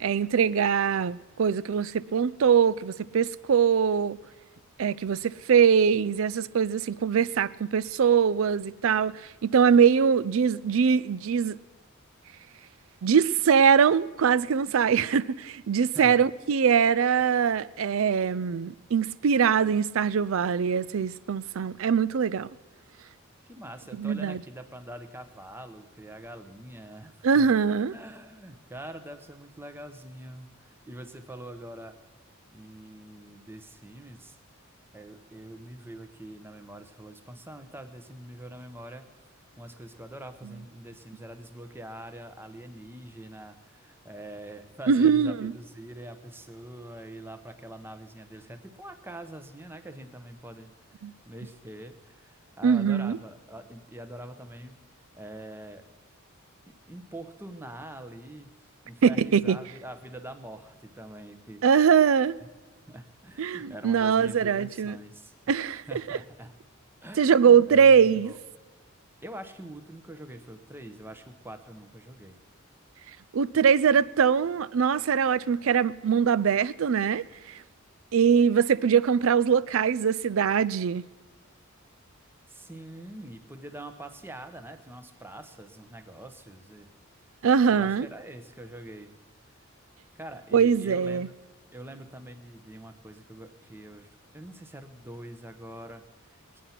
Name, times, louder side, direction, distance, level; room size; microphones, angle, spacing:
voice 1, 0.0-4.2 4.8-9.1 9.4-11.6 13.0-22.5 24.0-24.4 27.2-27.9 44.9-45.5 51.0-51.1 52.6-53.2 59.0-59.6 61.6-62.4 63.4-65.0 65.5-65.8 66.1-66.2 67.2-68.3 73.3-77.2 78.1-81.0 87.4-88.1 90.5-91.3, right 7 dB, 65° right, 0.4 m, -22 dB
voice 2, 15.9-16.2 23.4-27.5 27.9-32.0 32.5-34.4 34.9-39.0 39.6-54.8 55.1-55.9 56.9-62.1 62.4-62.5 62.9-65.3 65.9-66.5 67.0-68.4 69.2-72.4 82.5-86.9 87.7-89.1 90.1-91.3 91.7-94.1 94.3-96.6, right 1 dB, 10° right, 0.9 m, -44 dB
20.5 x 9.3 x 5.8 m
head